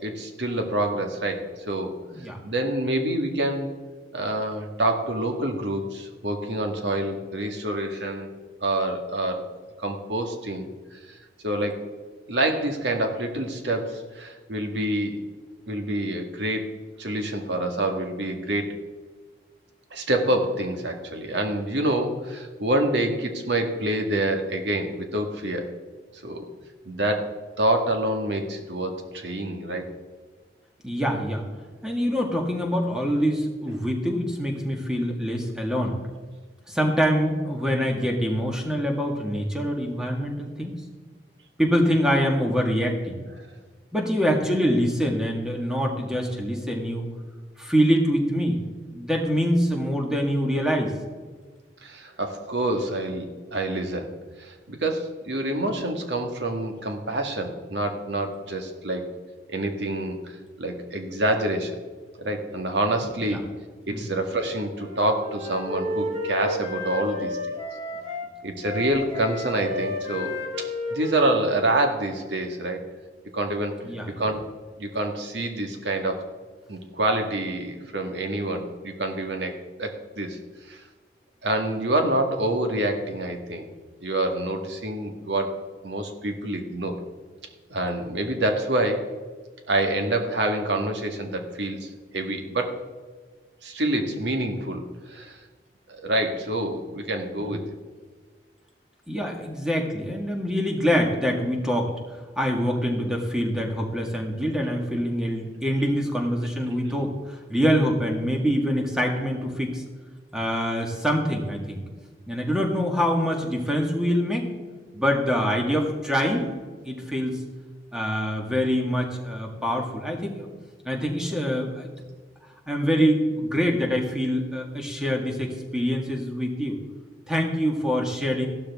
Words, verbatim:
it's still a progress, right? So Yeah. then maybe we can uh, talk to local groups working on soil restoration or, or composting. So like like these kind of little steps will be will be a great solution for us, or will be a great step up things actually. And you know, one day kids might play there again without fear. So that thought alone makes it worth trying, right? Yeah, yeah. And you know, talking about all this with you, it makes me feel less alone. Sometimes when I get emotional about nature or environmental things, people think I am overreacting. But you actually listen, and not just listen, you feel it with me. That means more than you realize. Of course, i i listen, because your emotions come from compassion, not not just like anything like exaggeration, right? And honestly, Yeah. it's refreshing to talk to someone who cares about all these things. It's a real concern, I think. So these are all rare these days, right? You can't even Yeah. you can't you can't see this kind of quality from anyone. You can't even expect this. And you are not overreacting, I think. You are noticing what most people ignore. And maybe that's why I end up having conversation that feels heavy, but still it's meaningful, right? So we can go with it. Yeah, exactly. And I'm really glad that we talked. I walked into the field that hopeless and guilt, and I'm feeling el- ending this conversation with hope, real hope, and maybe even excitement to fix uh, something, I think. And I do not know how much difference we will make, but the idea of trying, it feels uh, very much uh, powerful. I think, I think it's, uh, I'm very great that I feel uh, share these experiences with you. Thank you for sharing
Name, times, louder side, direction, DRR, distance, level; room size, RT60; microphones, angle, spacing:
voice 1, 0.0-1.9 2.4-3.7 4.1-8.3 8.6-9.4 9.8-10.7 10.9-11.2 11.4-11.9 12.3-15.2 15.7-16.7 17.0-18.8 19.9-25.6 26.2-26.4 26.8-29.9 51.8-54.1 54.4-59.1 59.5-61.8 62.2-63.4 63.9-67.4 68.4-72.9 73.3-73.8 74.1-74.5 74.8-76.3 76.7-80.4 80.7-80.8 81.4-83.7 84.0-85.5 85.8-87.0 87.7-89.1 89.7-92.8 93.6-95.4 95.9-97.6, right 1 dB, 85° right, 4 dB, 1.8 m, -27 dB
voice 2, 30.8-31.4 31.8-36.0 36.7-40.8 41.6-43.3 43.9-47.1 47.6-48.6 48.9-50.9 63.0-63.4 63.9-64.1 73.8-74.3 97.4-97.5 99.1-101.9 102.3-109.8 110.3-111.9 112.3-114.5 114.9-116.5 116.8-117.4 117.9-120.5 120.8-121.9 122.7-126.8 127.3-128.5, equal, 5° right, 0 dB, 1.8 m, -25 dB
Wind instrument woodwind instrument, 64.7-68.3 68.6-72.4, left 1 dB, 35° right, 2.4 m, -32 dB
15.0 x 12.5 x 3.6 m, 1.4 s
head